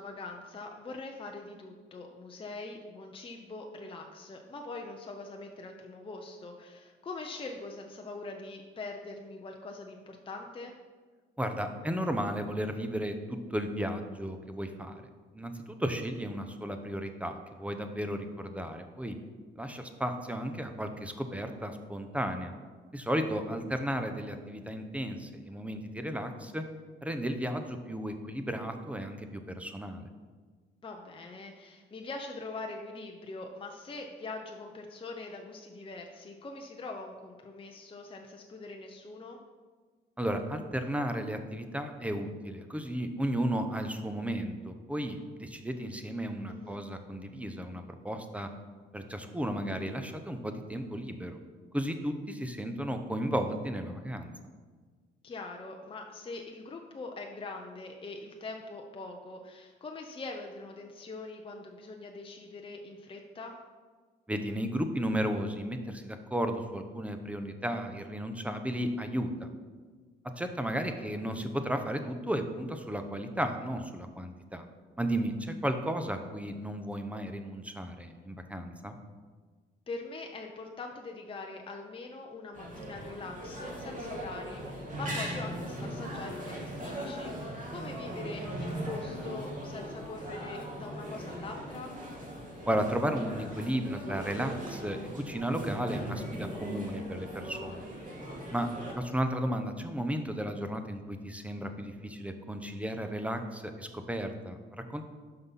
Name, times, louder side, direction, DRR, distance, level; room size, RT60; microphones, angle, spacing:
voice 1, 0.0-10.7 30.8-39.4 46.5-46.8 55.2-63.6 71.0-71.2 79.9-92.0 98.8-98.9, left 3 dB, 25° left, 2 dB, 0.7 m, -43 dB
voice 2, 11.4-15.0 15.3-19.1 19.6-22.5 22.9-26.6 27.0-30.1 40.2-48.5 48.9-51.4 51.7-54.3 64.3-69.5 70.4-74.6 75.0-78.9 92.7-97.9 98.5-105.0, equal, 5° right, 6 dB, 0.7 m, -34 dB
sound 1, 82.5-98.9, equal, 40° right, 2.2 m, -39 dB
5.9 x 5.5 x 5.7 m, 1.5 s
cardioid pair, 90°, 20 cm